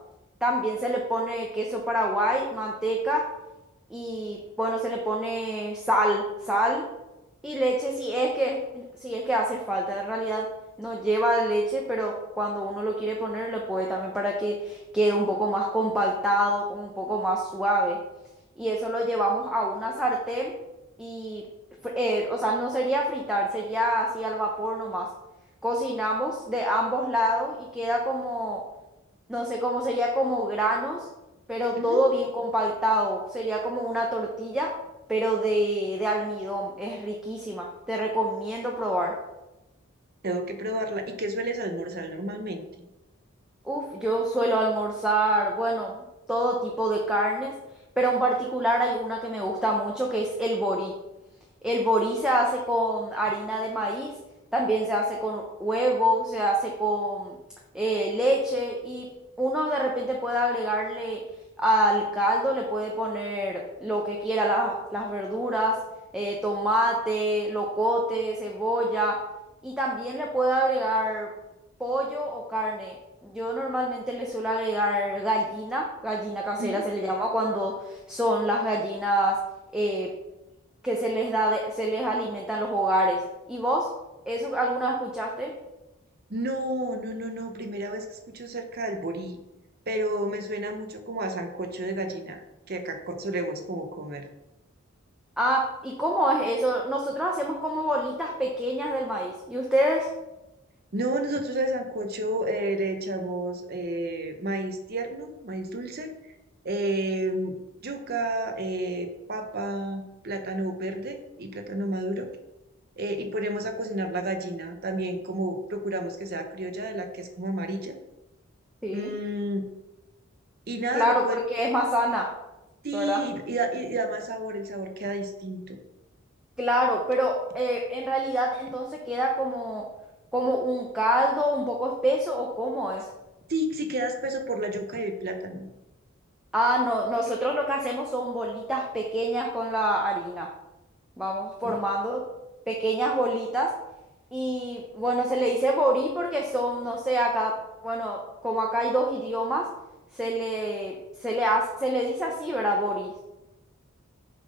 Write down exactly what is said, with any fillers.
También se le pone queso paraguay, manteca y bueno, se le pone sal, sal y leche si es que, si es que hace falta. En realidad no lleva leche, pero cuando uno lo quiere poner, lo puede también para que quede un poco más compactado, un poco más suave. Y eso lo llevamos a una sartén y, eh, o sea, no sería fritar, sería así al vapor nomás. Cocinamos de ambos lados y queda como, no sé cómo sería, como granos, pero todo bien compactado. Sería como una tortilla, pero de, de almidón. Es riquísima, te recomiendo probar. Tengo que probarla. ¿Y qué sueles almorzar normalmente? Uf, yo suelo almorzar, bueno, todo tipo de carnes, pero en particular hay una que me gusta mucho, que es el borí. El borí se hace con harina de maíz, también se hace con huevo, se hace con eh, leche y uno de repente puede agregarle al caldo, le puede poner lo que quiera, la, las verduras, eh, tomate, locote, cebolla y también le puede agregar pollo o carne. Yo normalmente le suelo agregar gallina, gallina casera se le llama cuando son las gallinas eh, que se les da, de, se les alimenta en los hogares. ¿Y vos? ¿Eso alguna vez escuchaste? No, no, no, no, primera vez que escucho acerca del borí, pero me suena mucho como a sancocho de gallina, que acá co- solemos como comer. Ah, ¿y cómo es eso? Nosotros hacemos como bolitas pequeñas del maíz. ¿Y ustedes? No, nosotros al sancocho eh, le echamos eh, maíz tierno, maíz dulce, eh, yuca, eh, papa, plátano verde y plátano maduro. Eh, y ponemos a cocinar la gallina, también como procuramos que sea criolla, de la que es como amarilla. Sí. Mm, y nada, Claro, pues porque es más sana, ¿verdad? sí, y da, y da más sabor, el sabor queda distinto. Claro, pero eh, en realidad entonces queda como, como un caldo un poco espeso o cómo es. Sí, sí queda espeso por la yuca y el plátano. Ah, no, nosotros lo que hacemos son bolitas pequeñas con la harina. Vamos formando pequeñas bolitas y bueno, se le dice borí porque son, no sé, acá, bueno, como acá hay dos idiomas, se le, se le, hace- se le dice así, ¿verdad? Borí.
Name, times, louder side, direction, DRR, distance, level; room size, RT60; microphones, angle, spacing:
voice 1, 0.4-3.2 3.9-6.9 7.4-10.5 10.8-18.0 18.6-20.5 21.0-21.5 21.8-25.1 25.6-28.6 29.3-31.0 31.5-34.7 35.1-39.1 43.6-46.0 46.3-47.5 48.0-50.9 51.6-54.1 54.5-57.4 57.7-59.1 59.4-61.2 61.6-65.8 66.1-69.2 69.6-71.3 71.8-73.0 73.2-79.4 79.7-80.1 80.8-83.2 83.5-83.9 84.3-85.5 95.4-100.1 118.8-119.1 120.9-122.3 122.9-123.2 126.6-129.8 130.3-133.1 136.5-140.5 141.2-142.2 142.7-143.7 144.3-147.5 147.8-149.7 150.1-150.9 151.2-153.2, right 1 dB, 5° right, -1 dB, 0.7 m, -26 dB
voice 2, 40.2-42.6 76.6-76.8 86.3-89.4 89.9-92.4 92.7-94.2 100.9-106.1 106.6-107.5 107.8-112.3 113.0-118.0 118.9-119.6 120.7-121.4 122.8-125.8 133.5-135.7 141.6-141.8, right 1 dB, 45° right, 6 dB, 0.8 m, -31 dB
6.6 x 3.9 x 5.2 m, 0.96 s
head